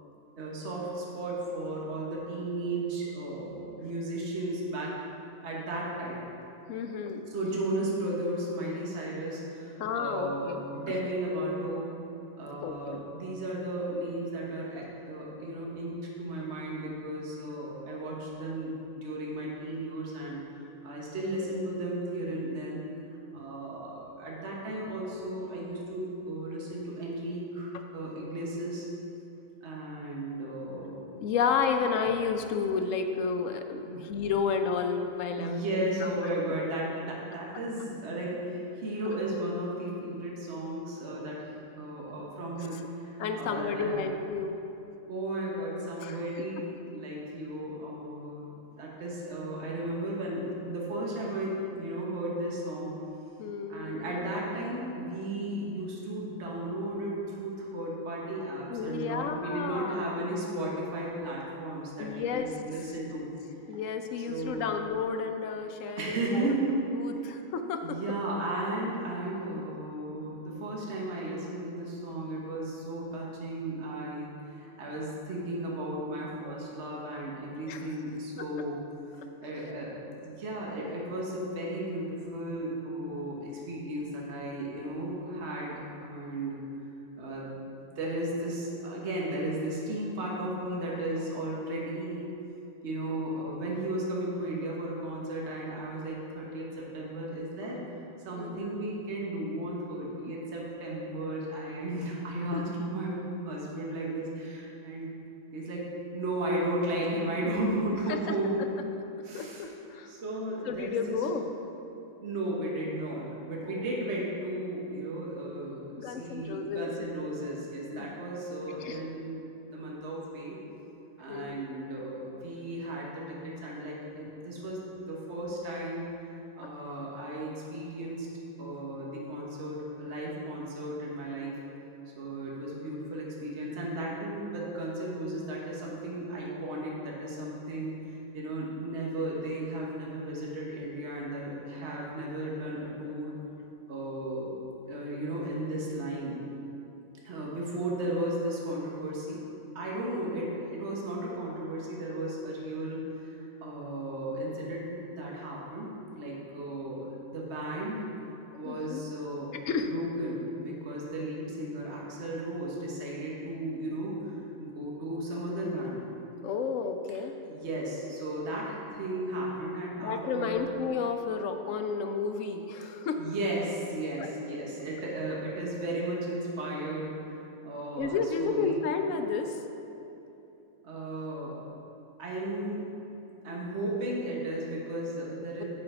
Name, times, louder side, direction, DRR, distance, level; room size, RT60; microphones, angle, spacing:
voice 1, 0.4-4.9 5.4-6.2 7.3-11.9 12.4-22.8 23.3-28.9 29.6-31.0 33.8-34.0 35.4-41.4 41.7-44.0 45.1-48.4 48.8-52.9 53.7-63.3 64.3-64.8 66.0-66.8 67.8-74.3 74.6-78.8 79.4-86.6 87.2-92.3 92.8-97.8 98.2-103.2 103.4-105.1 105.5-105.9 106.1-108.6 109.2-109.7 110.1-111.4 112.2-119.4 119.7-120.6 121.2-128.3 128.6-131.6 132.2-143.3 143.9-144.6 144.9-146.5 147.2-149.4 149.7-155.9 156.2-158.0 158.5-159.5 159.9-166.0 167.1-170.6 173.2-177.1 177.6-178.8 180.8-181.6 182.2-182.9 183.4-185.6, right 1 dB, 55° right, -4 dB, 1.4 m, -35 dB
voice 2, 6.7-7.3 9.8-10.6 12.6-13.0 31.2-36.1 39.1-39.2 43.2-44.6 46.0-46.2 53.4-54.2 58.7-60.0 62.0-62.5 63.7-66.5 67.0-67.8 77.7-77.9 98.3-98.8 102.5-102.6 108.1-108.2 109.3-110.1 110.7-111.4 113.7-113.8 116.0-117.1 117.9-118.2 118.8-119.0 121.3-121.6 158.6-159.0 159.7-159.9 166.4-167.3 170.0-173.2 178.0-179.6, left 5 dB, 70° left, 6 dB, 1.0 m, -31 dB
9.8 x 4.9 x 4.9 m, 2.9 s
omnidirectional pair, 1.5 m